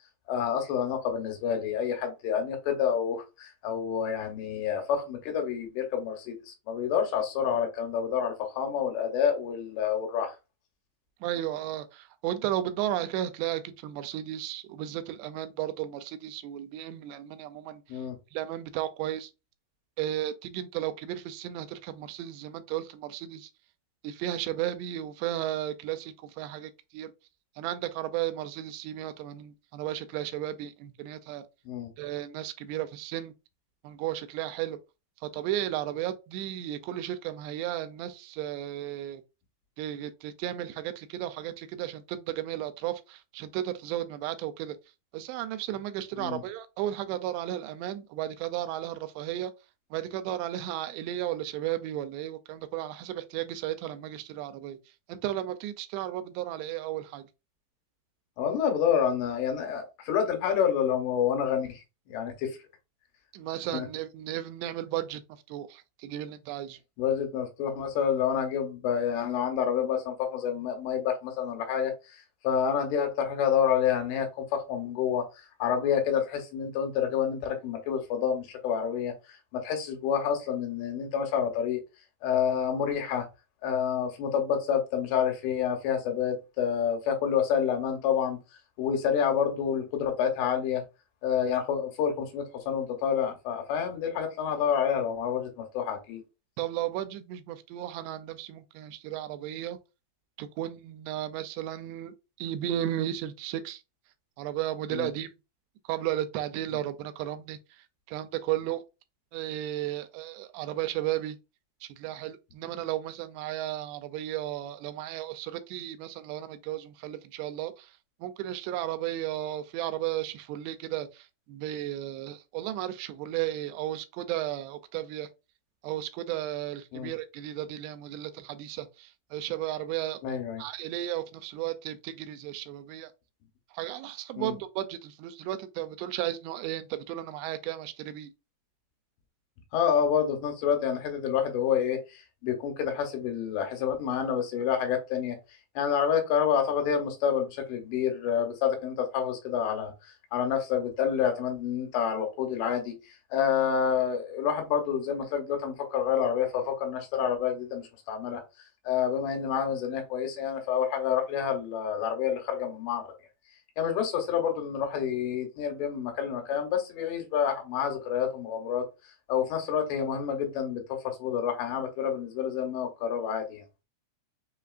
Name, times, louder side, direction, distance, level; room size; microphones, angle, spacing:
voice 1, 0.3-10.4 17.9-18.2 31.7-31.9 46.2-46.4 58.4-62.6 63.7-63.9 67.0-81.8 82.2-83.3 83.6-88.4 88.8-90.8 91.2-96.2 104.9-105.1 126.9-127.1 130.2-130.6 134.4-134.6 139.7-145.4 145.8-158.4 158.8-163.1 163.8-168.9 169.3-173.6, left 8 dB, 80° left, 3.1 m, -28 dB
voice 2, 11.2-17.8 18.3-19.3 20.0-23.5 24.0-27.1 27.6-31.4 32.0-33.3 33.8-34.8 35.2-39.2 39.8-44.8 45.1-49.5 49.9-54.8 55.1-57.3 63.3-65.2 65.5-66.8 96.6-99.8 100.4-103.8 104.4-105.3 105.9-107.6 108.1-108.8 109.3-111.4 112.0-117.7 118.2-121.1 121.5-125.3 125.8-133.1 133.7-138.3, right 13 dB, 85° right, 2.7 m, -34 dB
6.7 x 2.8 x 2.4 m
omnidirectional pair, 4.9 m